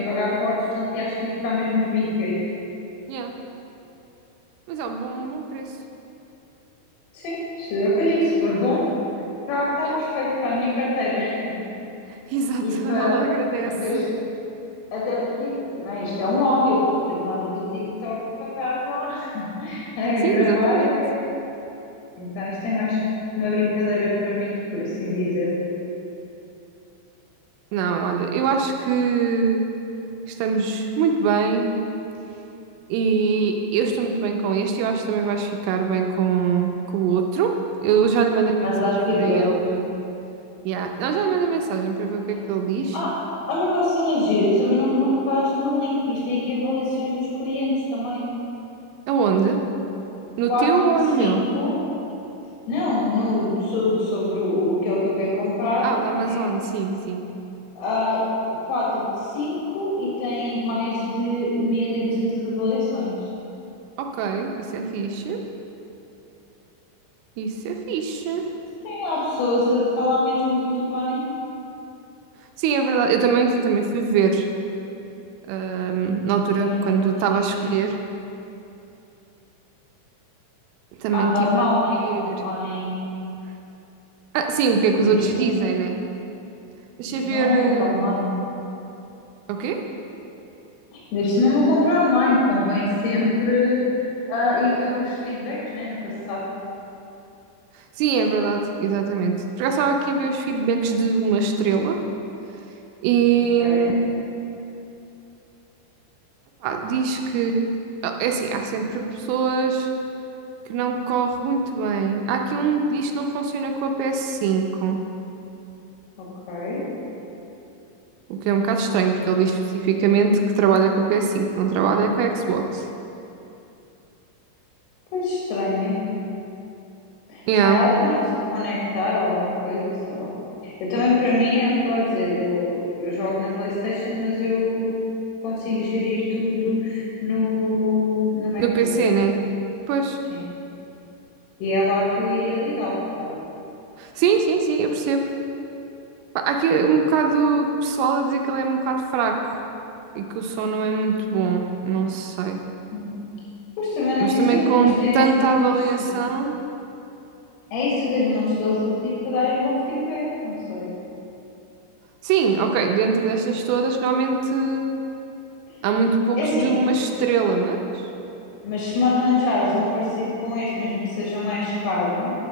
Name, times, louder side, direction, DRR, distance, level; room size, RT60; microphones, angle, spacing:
voice 1, 0.0-2.3 7.1-8.8 9.5-11.6 12.6-13.2 13.6-14.0 14.9-21.2 22.2-23.0 23.4-25.5 38.6-39.4 42.9-43.1 43.5-48.3 50.5-50.9 51.2-51.8 52.7-56.4 57.8-58.2 58.7-63.1 68.8-71.3 76.6-76.9 77.2-77.4 81.1-83.0 85.0-85.1 85.6-85.8 87.3-88.3 90.9-96.0 96.3-96.4 103.6-103.9 116.2-116.8 125.1-126.0 127.3-130.3 130.6-134.9 135.4-138.6 140.3-140.4 141.6-143.3 152.9-153.1 153.8-155.2 155.6-155.7 157.7-160.9 166.4-166.7 168.6-172.3, left 2 dB, 85° left, -6 dB, 4.3 m, -23 dB
voice 2, 4.7-5.7 9.9-10.0 12.3-14.0 20.2-20.9 27.7-29.6 30.3-31.7 32.9-37.5 37.8-39.9 40.7-43.0 49.1-49.6 50.4-51.4 55.8-57.2 64.0-65.4 67.4-68.5 72.6-74.5 75.5-78.0 81.0-81.7 82.0-82.4 84.3-86.0 87.0-88.0 89.5-89.8 98.0-102.0 103.0-103.9 106.6-107.7 108.0-109.9 110.7-115.0 118.3-122.8 127.5-127.8 138.6-139.4 139.9-140.2 144.0-145.2 146.4-149.6 150.2-152.6 154.2-156.6 162.2-165.0 165.8-168.0, right 5 dB, 85° right, 3 dB, 3.2 m, -22 dB
10.5 x 4.9 x 6.5 m, 2.8 s
omnidirectional pair, 5.7 m